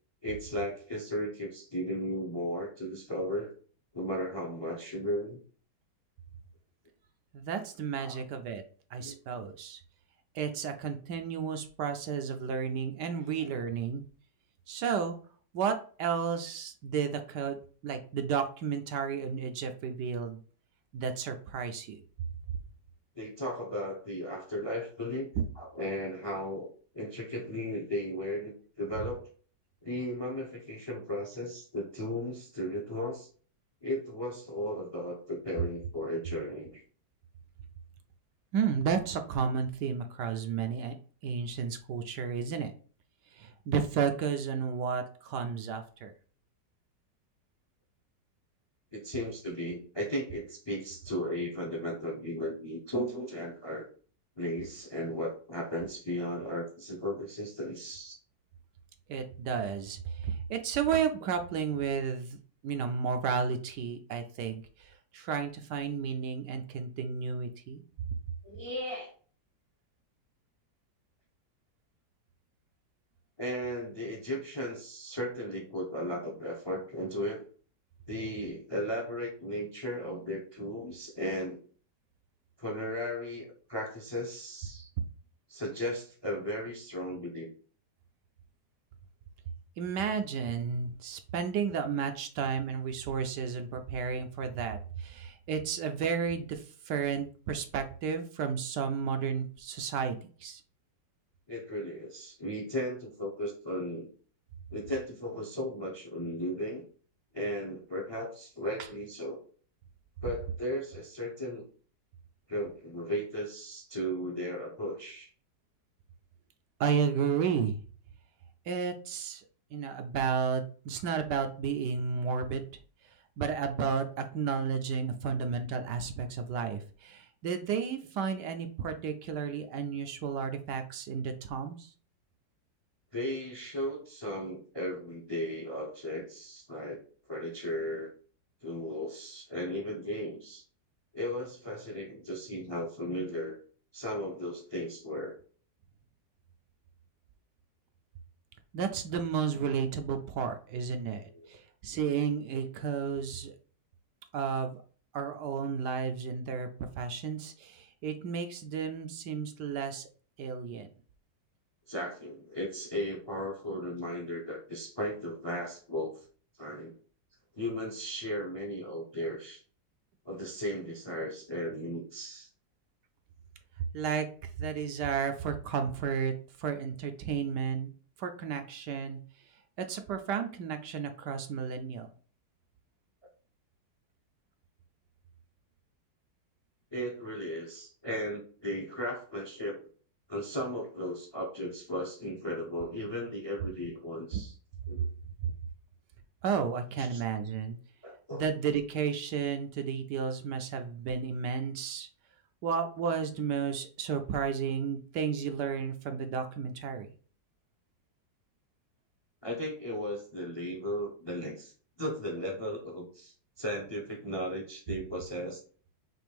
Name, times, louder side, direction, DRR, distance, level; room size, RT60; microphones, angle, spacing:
voice 1, 0.2-3.5 3.9-5.4 8.0-8.2 8.9-9.2 23.1-26.7 26.9-29.2 29.8-33.3 33.8-36.8 48.9-53.9 54.4-58.1 68.4-69.1 73.4-77.4 78.1-81.6 82.6-84.9 85.5-87.5 101.5-104.1 104.7-106.8 107.3-109.4 110.2-111.6 112.5-115.3 133.1-138.1 138.6-140.6 141.1-143.6 143.9-145.3 151.3-151.5 161.9-166.2 166.6-167.0 167.5-169.6 170.2-172.5 186.9-189.9 190.3-194.5 194.9-195.1 197.0-197.2 198.0-198.4 209.4-211.7 212.0-215.6, equal, 25° left, 1 dB, 0.6 m, -36 dB
voice 2, 7.3-8.6 8.9-9.8 10.3-14.0 14.7-15.1 15.5-20.4 20.9-22.0 25.4-25.5 38.5-40.9 41.2-42.7 43.3-46.1 59.1-62.4 62.6-67.8 89.8-100.6 116.8-117.8 118.7-119.4 119.7-122.7 123.4-131.9 148.7-153.5 154.3-154.8 155.1-156.7 157.0-160.1 160.4-160.9 173.9-174.3 174.6-176.3 176.6-177.9 178.2-179.2 179.8-182.1 195.4-195.5 196.4-197.8 198.3-202.1 202.6-207.1, right 6 dB, 75° right, 7 dB, 1.1 m, -32 dB
5.9 x 2.5 x 3.4 m, 0.41 s
omnidirectional pair, 1.9 m